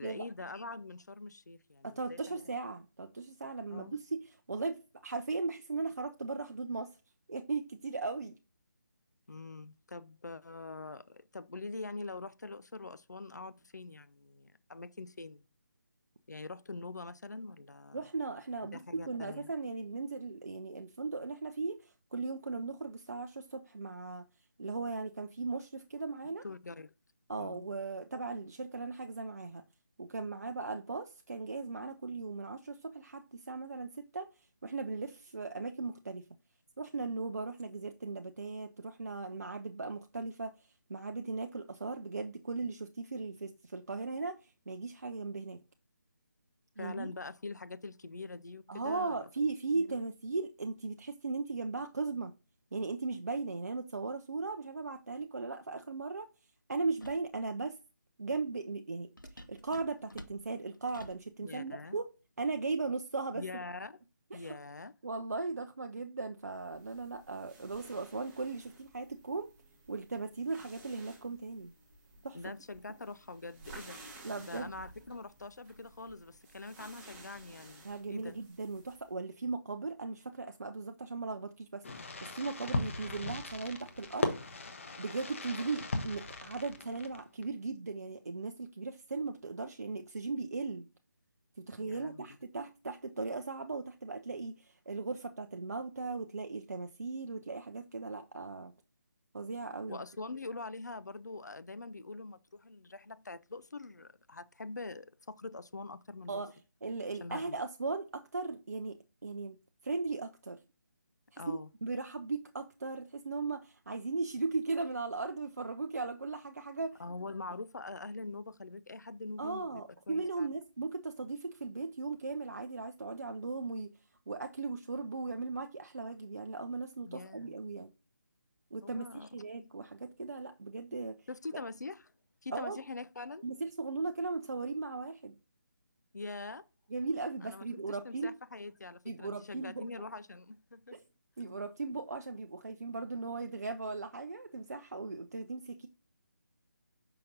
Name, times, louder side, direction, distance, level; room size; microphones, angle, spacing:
voice 1, 0.0-2.5 3.7-4.0 9.3-15.4 16.3-18.1 18.7-19.5 26.4-26.9 27.4-27.7 46.8-49.3 49.7-50.0 61.4-62.0 63.3-64.0 64.3-64.9 72.3-74.0 74.4-78.4 91.8-92.3 99.9-106.4 107.2-107.6 111.4-111.7 117.0-120.5 127.1-127.5 128.8-129.7 131.3-132.0 132.4-133.4 136.1-136.6 137.4-141.0, left 3 dB, 65° left, 0.5 m, -44 dB
voice 2, 1.8-6.9 7.3-8.4 17.9-24.2 24.6-26.4 27.3-29.6 30.0-34.3 34.6-36.3 36.8-40.5 40.9-45.6 46.8-47.1 48.7-52.3 52.7-56.3 56.7-57.8 58.2-59.1 59.5-62.1 62.4-63.4 64.3-64.5 65.0-69.5 69.9-71.7 72.2-72.4 74.2-74.7 77.8-84.4 85.0-90.9 91.7-98.7 99.3-100.0 106.3-109.6 109.8-110.6 111.3-117.0 119.4-123.9 124.3-127.9 128.7-131.3 132.5-132.8 133.4-135.3 136.9-138.3 139.1-139.9 140.9-141.0 141.4-145.9, right 3 dB, 55° right, 0.5 m, -37 dB
sound 1, 57.0-57.3 59.2-61.3, equal, 85° left, 1.0 m, -51 dB
sound 2, 66.6-79.1, right 2 dB, 10° right, 0.9 m, -55 dB
Fireworks, 81.8-87.4, left 2 dB, 40° left, 0.8 m, -38 dB
6.3 x 5.7 x 2.6 m
figure-of-eight pair, 155°, 10 cm